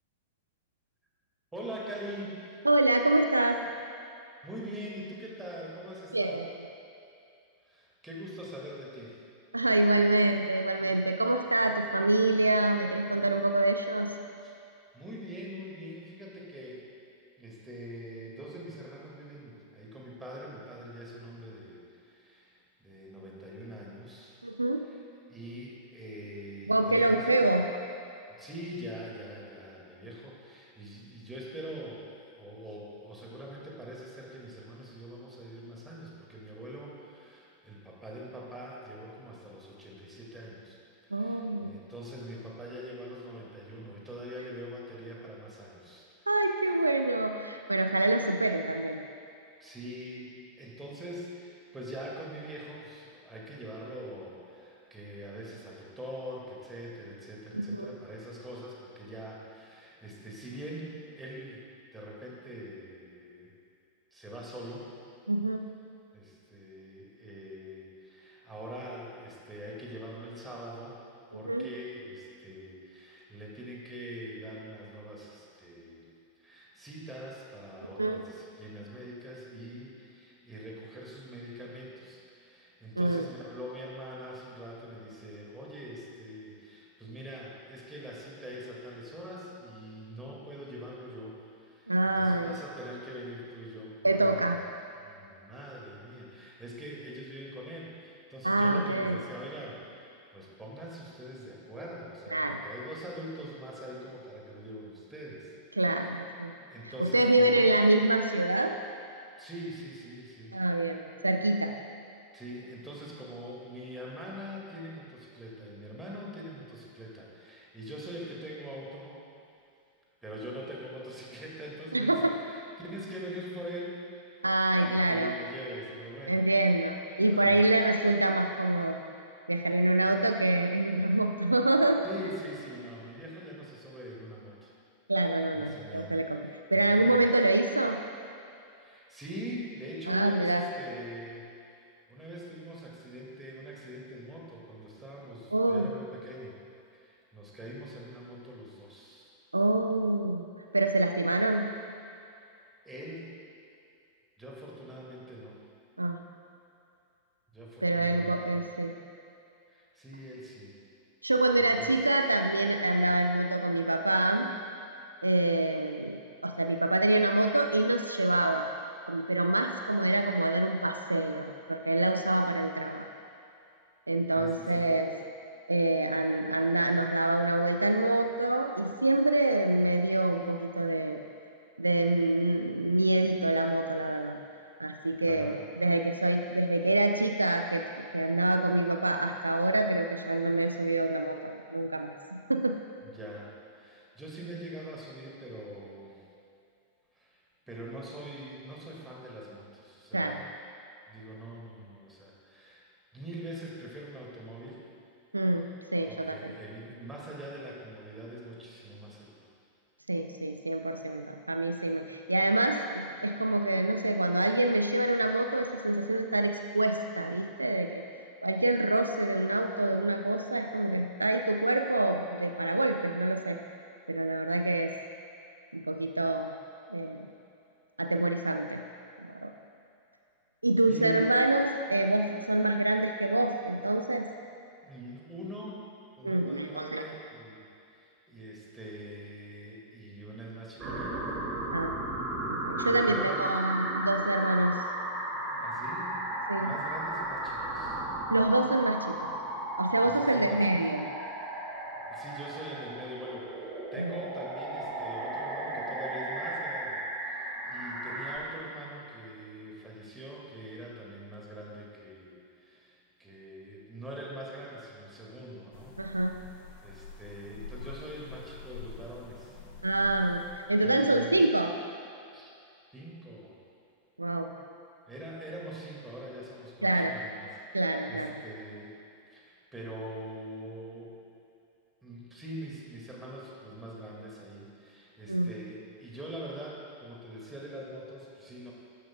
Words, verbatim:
Hola, Cari. Hola, ¿cómo estás? Muy bien. ¿Y tú qué tal? ¿Cómo has Bien. estado? Qué gusto saber de ti. Ah, igualmente, igualmente. ¿Cómo está tu familia? ¿Me querés contar un poco de ellos? Muy bien, muy bien. Fíjate que este, dos de mis hermanos viven ahí con mi padre. Mi padre ya es un hombre de, de noventa y un años. Ujú. Y eh, Wow, yo qué espero, abuelo. sí, ya, ya, ya, ya viejo. Y, y yo espero, o, o- o seguramente parece ser que mis hermanos y yo vamos a vivir más años, porque mi abuelo, el papá de mi papá, llegó como hasta los ochenta y siete años. Oh. Entonces mi papá ya llegó a los noventa y uno y todavía le veo batería para más años. Ay, qué bueno. Bueno, cada día supera igual. Sí, entonces pues ya con mi viejo pues, hay que llevarlo que a veces al doctor, que etcétera, etcétera, etcétera, Ujú. para esas cosas, porque ya, este, si bien él de repente se va solo, Ujú. este, eh, ahora este, hay que llevarlo el sábado Ujú. porque este, le tienen que dar unas nuevas este, citas para otras Ujú. disciplinas médicas y, y recoger sus medicamentos. Entonces me Mm. habló mi hermana hace un rato y me dice, oye, este, pues mira, es que la cita es a tales horas y no puedo llevarlo yo. Entonces vas Ah, a tener que venir tú y yo. te toca. No, madre mía. Es que ellos viven con él. Entonces yo lo Ah, que les decía, ok. oigan, pues pónganse ustedes de acuerdo. O sea, como que hay dos adultos más ahí como para que lo lleven ustedes. Claro, claro. Entonces, ¿Ustedes viven en como, la misma ciudad? sí, sí, sí, sí. Ah, bien, cerquita. Sí, entonces como mi hermana tiene motocicleta y mi hermano tiene motocicleta y yo soy el que tengo auto, pero yo no tengo motocicleta, entonces me dice, tienes que venir por él Ah, para que claro. lo lleves. Le digo, bueno, Entiendo. Y está por ahí bien. les resulta más cómodo viajar en un auto que en una moto. Sí, sí, sí, no, mi viejo ya no se sube en una moto, Claro, no, ese no, ya. complejo. ¿Pero en Ese algún ya. momento lo hizo? Sí, de hecho una Ah, vez claro. este, una vez tuvimos accidente, un accidente en moto cuando estábamos, yo era muy Oh, pequeño, nos caímos en una moto los dos. oh. ¿Pero se lastimaron? Él, yo afortunadamente no, Ah, yo pero él afortunadamente no. pobrecito. Sí, él sí. Yo cuando era Entonces, chica también andaba en moto con mi papá. eh, o sea, mi papá tenía una moto y nos llevaba, com- pero más como era como de un paseo, porque él la usaba para el trabajo. sí, sí, sí. Entonces, eh, an- anda- nos daba una vuelta en moto y siempre me dio un poquito de, de mm, miedito la moto, la verdad. Así Ajá. que desde que soy, desde que era chica que, que andaba con mi papá hasta ahora, creo que ya no me he subido a otra moto, nunca más. Ya. Yo sí me he llegado a subir, pero, pero no soy, no soy fan de las motos. O Claro. sea, digo, no, no, no, o sea, mil veces prefiero un automóvil Mm, sí, porque totalmente. evi- más allá de la comodidad es muchísimo más seguro. Sí, sí, cien por ciento. A mí sí. Y además es como que, no sé, cuando alguien me lleva en una moto, esa sensación de estar expuesta, ¿viste? De que cualquier roce de un auto, de una cosa, es como que está ahí tu cuerpo eh, para golpes, no lo sé. Pero la verdad que es un poquito eh, atemorizante. Pero bueno. ¿Y tus Y hermanos, eh, vos son más grandes que vos, entonces? mm, uno, uno es más Mm. grande y, y este, y una es más chica que yo. Ah, yo también ¿Tú? tengo dos hermanos. ¿Así? Sí. ¿Más grandes o más chicos? Los dos son más chicos. O sea, vos Los sos dos el son del más chicos. medio. Sí, yo soy el del medio. Bueno, tengo también este otro hermano que todavía es más grande. Y tenía otro hermano que falleció, que era también más grande que, que no era el más grande, sino el segundo, ¿no? Ajá. Este, entonces yo soy el más chico de los varones. Ah, en total son Y cinco. cinco. Wow. Era, éramos cinco, ahora ya somos cuatro Claro, nada más. claro, claro. Este, pero mm, sí, mis, mis hermanos los más grandes ahí. Mm. Este, y yo la verdad, como te decía de las motos, pues sí, no.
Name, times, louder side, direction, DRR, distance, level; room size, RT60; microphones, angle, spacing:
voice 1, 1.5-2.6 4.4-6.4 7.7-9.2 14.4-14.5 14.9-16.9 17.4-22.5 22.8-24.4 24.9-25.0 25.3-27.6 28.3-46.0 49.6-61.6 61.9-63.6 64.1-64.9 66.1-71.0 71.3-76.1 76.4-94.5 95.0-105.5 105.8-106.2 106.7-107.7 109.4-110.6 112.3-119.2 120.2-124.4 124.8-126.4 127.3-127.7 132.0-134.7 135.5-136.3 136.7-137.2 138.8-141.5 142.1-146.6 146.9-149.3 152.8-153.3 154.4-155.6 157.5-158.7 159.7-160.7 161.6-161.9 174.3-174.9 185.3-185.7 193.0-196.2 197.2-197.4 197.7-200.5 201.1-202.8 203.1-204.8 206.0-209.5 230.9-231.2 234.8-235.8 236.2-237.6 237.9-241.3 242.8-243.6 245.5-246.2 246.6-248.0 250.0-250.8 252.1-266.0 266.8-269.6 270.0-270.1 270.8-271.5 272.3-272.5 272.9-273.6 275.1-278.9 279.3-281.2 282.0-288.7, equal, 10° right, -4 dB, 2.0 m, -43 dB
voice 2, 2.6-3.7 6.1-6.5 9.5-14.1 24.4-24.9 26.7-27.8 41.1-41.7 46.3-49.0 57.5-57.9 65.3-65.7 71.4-71.7 78.0-78.2 83.0-83.3 91.9-92.6 94.0-94.6 98.4-99.2 102.3-102.6 105.8-106.5 107.0-108.8 110.5-111.8 121.9-122.4 124.4-125.3 126.3-129.0 129.5-132.1 135.1-136.4 136.7-138.1 140.1-140.6 145.5-145.9 149.5-150.5 150.7-151.7 156.0-156.2 157.8-159.0 161.2-164.6 165.2-168.7 169.1-173.1 174.1-175.2 175.7-181.2 181.8-184.4 184.8-192.8 200.1-200.4 205.3-206.5 210.1-218.0 218.4-223.6 224.1-225.0 225.7-226.5 226.9-227.3 228.0-228.8 229.2-229.5 230.6-234.3 236.2-237.0 241.7-241.9 242.5-244.8 246.5-246.8 248.3-249.3 249.8-251.1 254.0-254.2 266.0-266.4 269.8-271.7 274.2-274.5 276.8-277.2 277.7-278.4 285.3-285.5, right 2 dB, 85° right, 6 dB, 0.3 m, -26 dB
sound 1, 240.8-258.4, right 1 dB, 25° right, 2.1 m, -35 dB
sound 2, 265.7-271.0, left 5 dB, 50° left, 1.1 m, -46 dB
12.5 x 10.0 x 2.3 m, 2.5 s
figure-of-eight pair, 90°, 0 cm